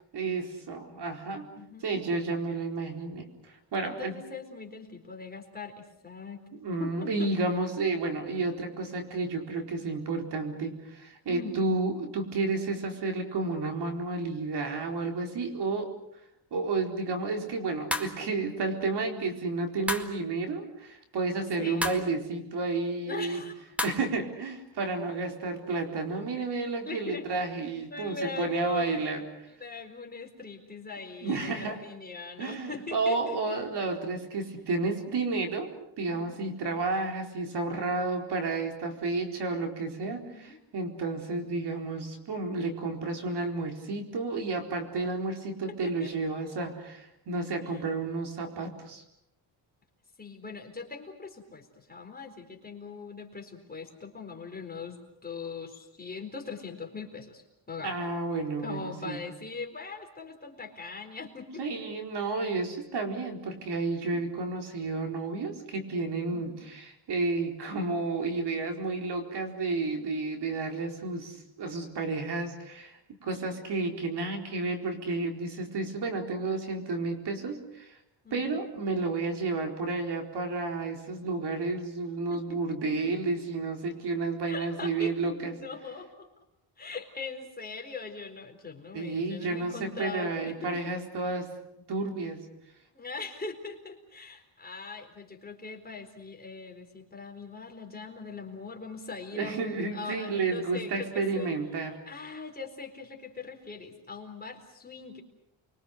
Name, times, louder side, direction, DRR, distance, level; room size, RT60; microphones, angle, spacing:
voice 1, 0.1-1.5 1.8-4.1 6.5-15.9 16.5-23.4 23.8-29.2 31.2-31.8 32.4-35.7 36.0-49.0 57.8-59.2 61.6-78.0 78.3-85.5 88.9-91.5 91.9-92.4 99.3-102.0, right 3 dB, 55° right, 3 dB, 4.4 m, -31 dB
voice 2, 1.5-1.9 3.8-7.3 11.3-11.6 19.1-19.2 20.2-20.3 21.6-21.9 23.1-23.6 26.8-27.3 27.9-29.1 29.6-33.5 36.1-36.4 40.0-40.6 45.8-46.1 47.6-47.8 50.2-57.9 58.6-61.6 64.0-64.3 66.3-66.6 73.4-73.6 78.2-78.6 82.3-83.1 84.4-86.3 86.8-90.8 92.9-101.5 102.1-105.2, left 4 dB, 20° left, 3 dB, 4.2 m, -41 dB
sound 1, 17.9-18.2 19.9-20.2 21.8-22.1 23.8-24.1, left 1 dB, 5° right, 1.9 m, -31 dB
29.5 x 24.0 x 6.6 m, 0.81 s
cardioid pair, 125°, 48 cm